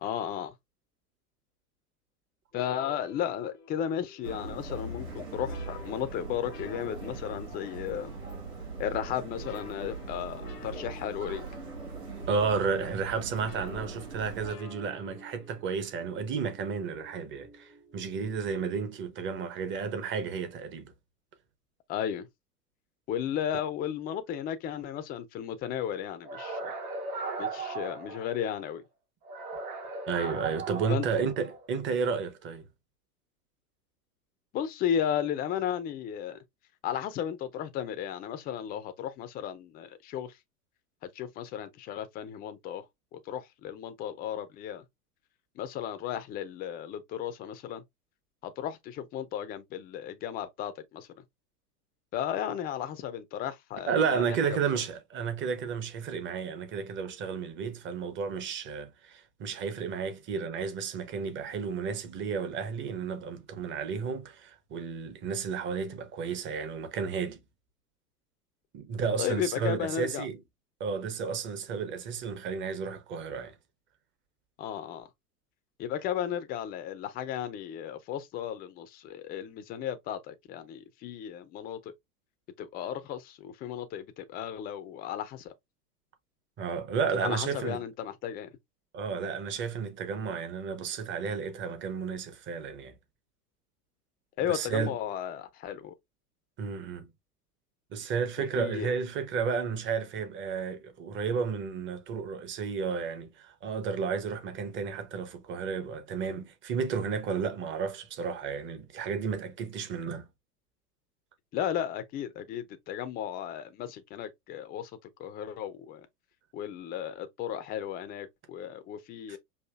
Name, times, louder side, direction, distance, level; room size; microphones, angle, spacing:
voice 1, 0.0-0.5 2.5-8.1 8.8-11.4 21.9-22.3 23.1-26.7 27.4-28.8 30.9-31.1 34.5-36.4 36.8-40.3 41.0-42.8 43.1-44.8 45.6-47.8 48.4-51.1 52.1-54.6 69.2-70.3 74.6-75.1 75.8-81.9 82.6-85.5 87.2-88.5 94.4-95.9 98.4-98.9 111.5-114.9 115.2-116.1 116.5-119.4, left 9 dB, 20° left, 0.5 m, -34 dB
Em Synth chord progression, 2.5-18.7, left 4 dB, 85° left, 1.0 m, -51 dB
sound 1, 4.2-14.5, right 3 dB, 80° right, 2.1 m, -41 dB
voice 2, 12.3-20.9 30.1-32.6 53.9-67.4 68.7-70.4 70.8-73.5 86.6-87.8 88.9-92.9 94.4-94.9 96.6-97.1 97.9-110.3 119.3-119.4, right 6 dB, 25° right, 0.9 m, -32 dB
sound 2, 26.2-28.7 29.3-31.7, right 3 dB, 65° right, 2.1 m, -37 dB
5.6 x 2.6 x 2.3 m
figure-of-eight pair, 95°, 47 cm